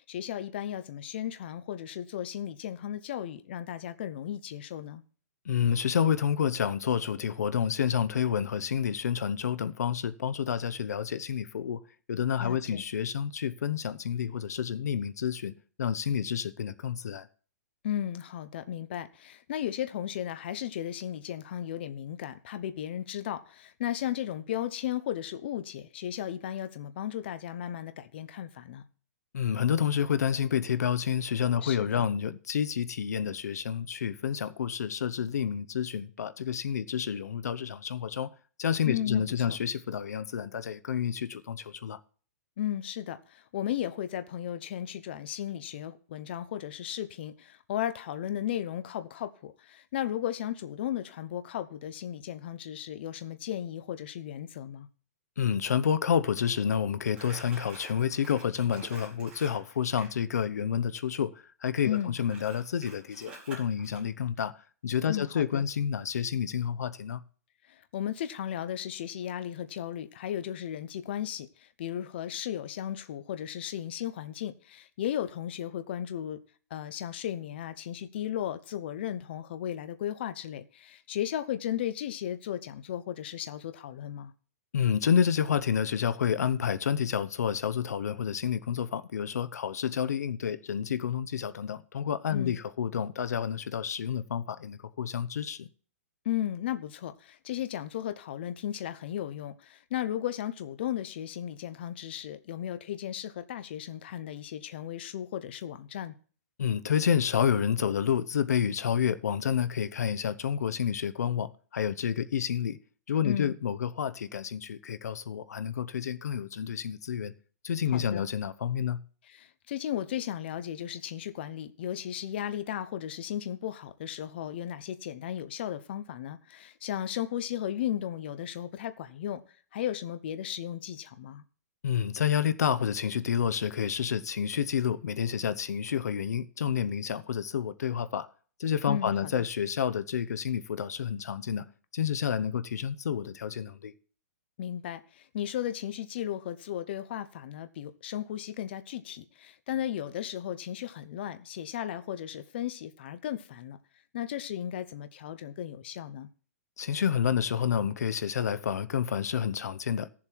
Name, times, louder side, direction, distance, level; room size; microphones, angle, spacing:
voice 1, 0.1-5.0 12.4-12.8 17.8-28.9 31.6-32.0 38.9-39.6 42.6-54.9 61.8-62.2 65.1-65.6 67.7-76.4 76.7-84.3 92.3-92.6 96.2-106.1 113.2-113.6 117.9-118.2 119.3-129.4 129.7-131.4 138.9-139.5 144.6-153.8 154.1-156.3, left 11 dB, 40° left, 0.8 m, -35 dB
voice 2, 5.5-11.8 12.1-17.3 29.3-38.3 38.6-42.0 55.4-64.5 64.8-67.2 84.7-95.7 106.6-112.8 113.1-117.3 117.6-119.0 131.8-138.3 138.6-141.7 141.9-143.9 156.8-160.1, left 8 dB, 85° left, 0.8 m, -29 dB
Crumpling crinkling, 57.1-60.1 61.8-64.0, right 2 dB, 10° right, 4.9 m, -48 dB
15.0 x 7.3 x 4.6 m
hypercardioid pair, 170°, 8 cm